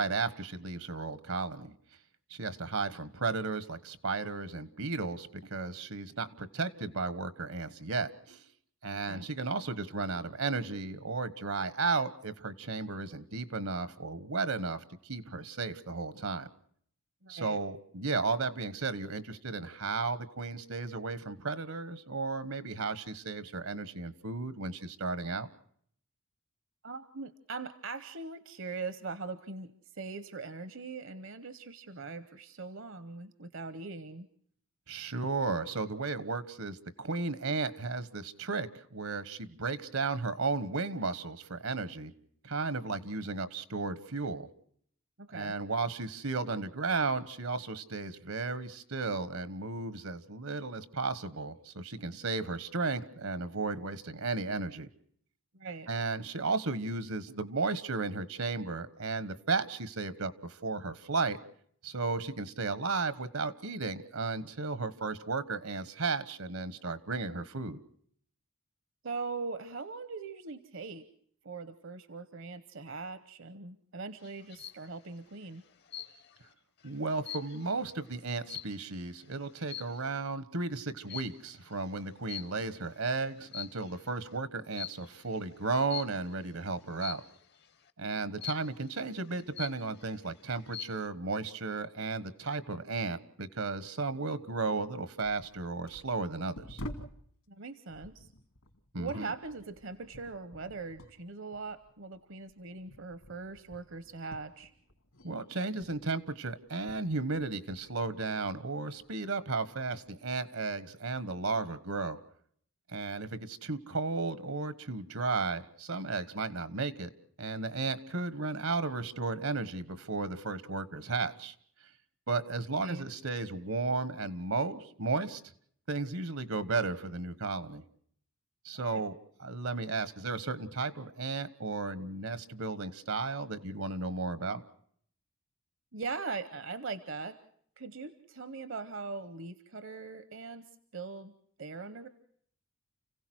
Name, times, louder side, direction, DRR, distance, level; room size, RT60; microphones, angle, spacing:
voice 1, 0.0-1.7 2.3-8.4 8.8-16.5 17.3-25.5 34.9-42.1 42.4-44.5 45.3-54.9 55.9-61.4 61.8-67.8 76.8-87.2 88.0-96.8 98.9-99.3 105.2-112.2 112.9-117.1 117.4-121.5 122.3-125.4 125.9-127.8 128.6-134.6, right 3 dB, 80° right, 14 dB, 1.3 m, -34 dB
voice 2, 17.2-17.6 26.8-34.3 45.2-45.6 55.5-55.9 69.0-71.1 71.4-75.6 97.5-98.3 99.0-104.7 118.2-118.3 122.8-123.1 128.9-129.0 135.9-137.4 137.8-140.6 140.9-142.1, right 4 dB, 60° right, 12 dB, 0.8 m, -41 dB
night cricket sound, 74.2-74.9 75.9-76.4 76.8-79.1 79.6-80.1 81.1-81.5 82.3-82.9 83.4-84.1 84.8-85.1 85.9-86.3 87.0-87.4 88.4-88.9 89.3-89.4 89.6-90.2 90.5-91.1, left 9 dB, 50° left, 0.8 m, -42 dB
sound 1, 95.2-97.3 97.9-101.2 101.5-105.3 105.6-107.9 108.4-109.1 109.9-110.1, left 1 dB, 80° left, 2.8 m, -50 dB
30.0 x 16.5 x 6.2 m, 0.63 s
head